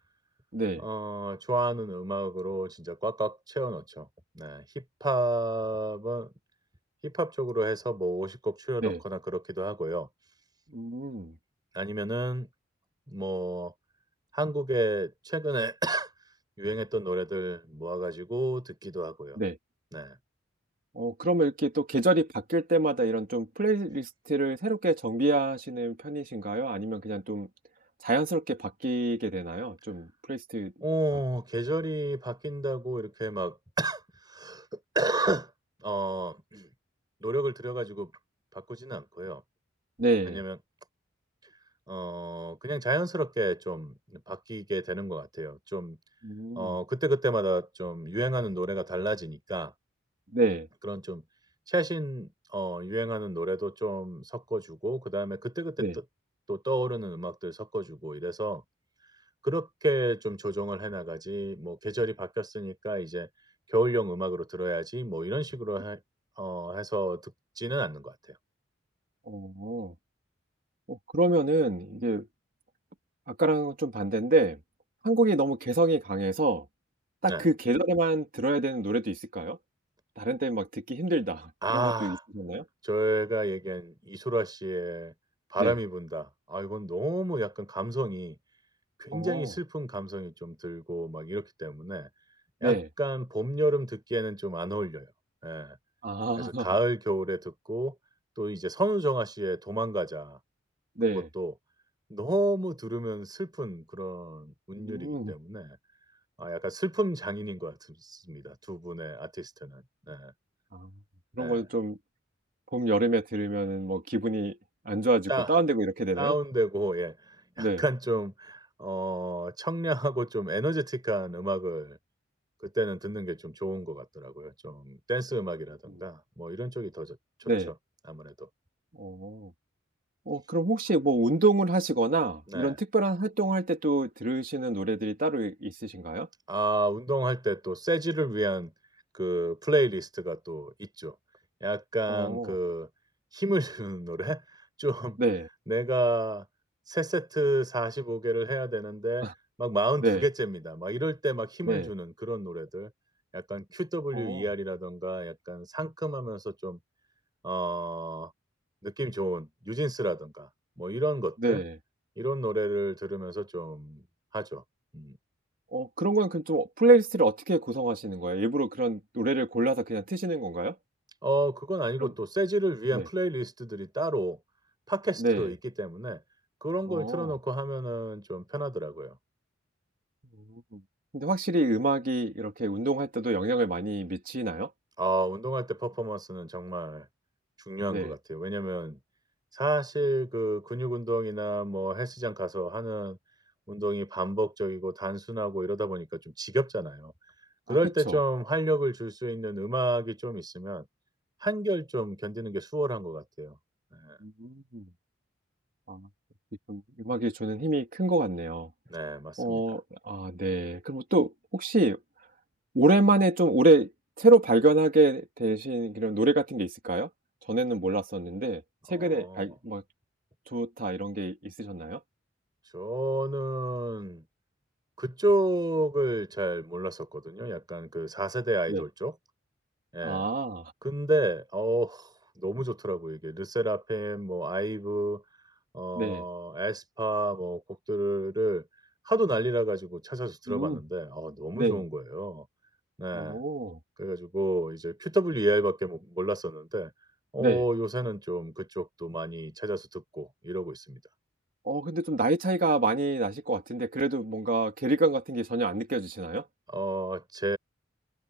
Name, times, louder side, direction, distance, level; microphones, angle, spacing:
voice 1, 0.8-4.1 4.3-6.3 7.0-10.1 11.7-12.5 13.1-13.7 14.3-19.4 19.9-20.2 30.8-34.7 34.9-35.5 35.8-36.7 37.2-38.1 38.5-39.4 40.2-40.6 41.9-46.0 46.6-49.7 50.8-51.2 51.7-56.0 56.5-58.6 59.4-63.3 63.7-66.0 66.4-68.4 77.2-77.4 81.6-82.2 82.8-85.1 85.5-88.3 89.0-92.1 92.6-95.1 95.4-95.8 96.4-97.9 98.3-100.4 101.1-101.5 102.1-105.8 106.4-110.3 111.4-111.6 115.3-115.5 116.2-122.0 122.6-127.5 128.0-128.5 132.5-132.8 136.5-138.7 139.1-141.1 141.6-142.9 143.3-145.2 145.7-146.4 146.9-149.3 149.6-152.9 153.3-156.8 157.4-158.3 158.8-160.5 160.8-161.6 162.2-164.0 164.3-164.6 164.9-165.2 171.2-174.4 174.9-176.2 176.6-179.1 185.0-187.1 187.6-189.0 189.5-193.2 193.7-197.1 197.7-200.8 201.4-203.5 203.9-204.2 208.9-209.8 218.9-219.5 222.6-224.2 225.0-229.1 229.9-230.3 230.8-235.2 235.7-238.6 239.0-242.4 243.0-243.4 244.0-246.9 247.3-251.0 256.7-257.6, right 1 dB, 20° right, 6.8 m, -31 dB
voice 2, 10.7-11.3 19.4-19.6 20.9-27.5 28.0-30.7 40.0-40.4 46.2-46.8 50.3-50.7 55.8-56.0 69.3-69.9 70.9-72.3 73.3-74.6 75.0-76.6 77.2-79.6 80.2-82.6 85.6-85.7 89.1-89.5 92.6-92.9 96.0-96.7 101.0-101.3 104.8-105.3 110.7-110.9 111.4-112.0 112.7-114.6 114.8-116.3 117.6-117.8 125.9-126.0 127.5-127.7 129.0-129.5 130.3-136.3 142.1-142.5 145.2-145.5 149.2-149.3 150.0-150.2 151.7-151.9 154.1-154.4 161.4-161.7 165.7-170.7 172.0-172.1 172.9-173.0 175.2-175.5 176.9-177.3 180.5-180.8 181.1-184.7 187.9-188.1 197.7-198.2 204.2-204.8 205.9-206.1 206.7-208.7 209.4-212.0 212.7-213.9 214.2-217.1 217.5-218.6 218.9-219.8 220.5-222.0 228.7-228.8 230.0-230.7 236.0-236.2 240.5-240.8 241.5-241.8 243.1-243.8 247.4-247.6 251.6-256.4, right 2 dB, 45° right, 3.2 m, -27 dB
head